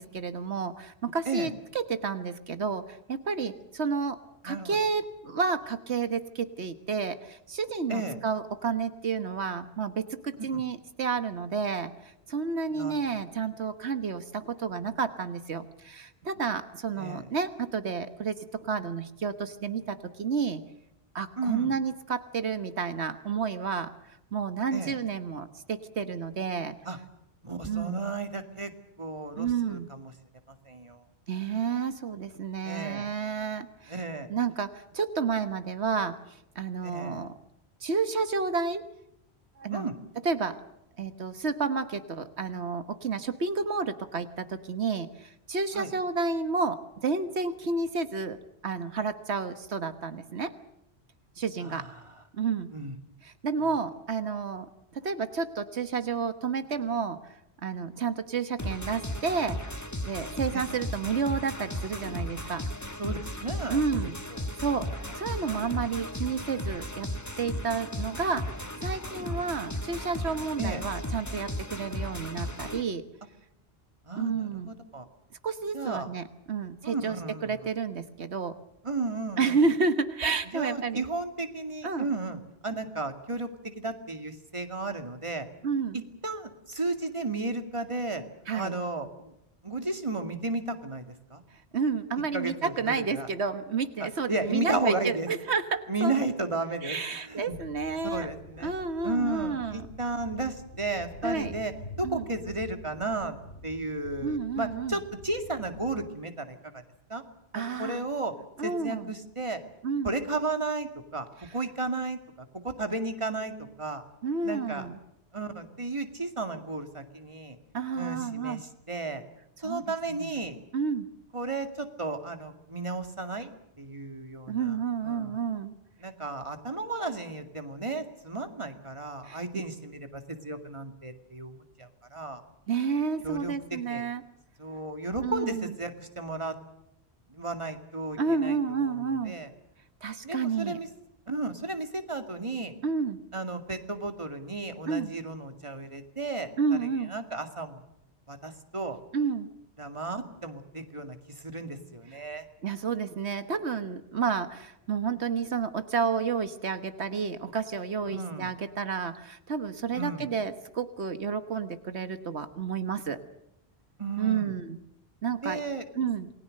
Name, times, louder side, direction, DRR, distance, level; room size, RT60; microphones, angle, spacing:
voice 1, 0.0-20.6 21.1-26.7 27.6-27.9 29.4-29.9 31.3-34.0 34.3-37.3 37.8-38.8 39.6-39.9 40.2-40.6 41.0-48.4 48.6-50.5 51.4-51.9 52.4-52.7 53.2-59.6 60.0-62.6 63.7-64.2 64.6-67.1 67.4-73.0 74.2-74.7 75.4-77.2 77.4-78.5 79.4-81.0 81.8-82.1 85.6-86.0 88.5-88.7 91.7-96.1 96.8-98.3 98.6-99.8 101.2-101.5 102.0-102.3 104.2-105.0 107.5-108.0 108.6-109.1 109.8-110.1 114.2-115.0 117.7-118.6 119.6-119.9 120.2-120.3 120.7-121.1 124.5-125.7 129.2-129.6 132.7-134.2 135.2-135.7 138.2-139.3 140.0-140.8 142.8-143.2 144.9-145.1 146.6-147.1 149.1-149.5 152.1-152.2 152.6-163.2 164.2-164.8 165.2-165.6 165.9-166.3, right 5 dB, 85° right, 10 dB, 1.6 m, -30 dB
voice 2, 4.4-4.8 7.9-8.2 10.5-10.6 12.7-12.9 17.0-17.3 21.4-21.8 24.7-24.9 26.8-27.0 27.4-28.7 29.0-30.1 30.5-31.0 32.6-33.1 33.9-34.3 36.8-37.3 39.7-40.0 45.7-45.9 51.6-52.1 52.7-53.0 60.5-60.6 63.0-64.0 64.3-64.4 65.4-65.6 70.6-70.8 74.1-75.0 75.7-76.1 76.8-77.6 78.8-79.6 80.5-85.5 85.9-88.2 88.5-89.3 89.6-91.4 92.3-93.3 94.0-95.3 95.9-97.0 97.2-97.6 98.0-98.7 99.0-101.7 102.0-103.4 103.6-106.8 107.1-107.2 107.5-108.3 108.6-109.6 110.0-111.3 111.5-112.2 112.6-113.5 113.8-114.0 114.4-114.9 115.3-117.6 117.9-118.6 118.9-119.2 119.6-120.6 121.3-123.5 123.8-124.8 125.0-125.4 126.0-132.4 133.2-133.5 133.8-134.0 134.6-136.5 137.3-139.5 140.2-140.9 141.3-142.7 143.3-146.5 146.8-147.8 148.3-149.0 149.8-152.5 158.1-158.5 159.9-160.3 164.0-164.6 165.4-165.8, right 3 dB, 30° right, 7 dB, 2.3 m, -34 dB
sound 1, 58.6-72.8, left 1 dB, 15° left, 1.7 m, -36 dB
sound 2, 97.5-106.1, left 1 dB, 80° left, 3.4 m, -47 dB
28.0 x 20.5 x 6.5 m, 0.84 s
omnidirectional pair, 1.1 m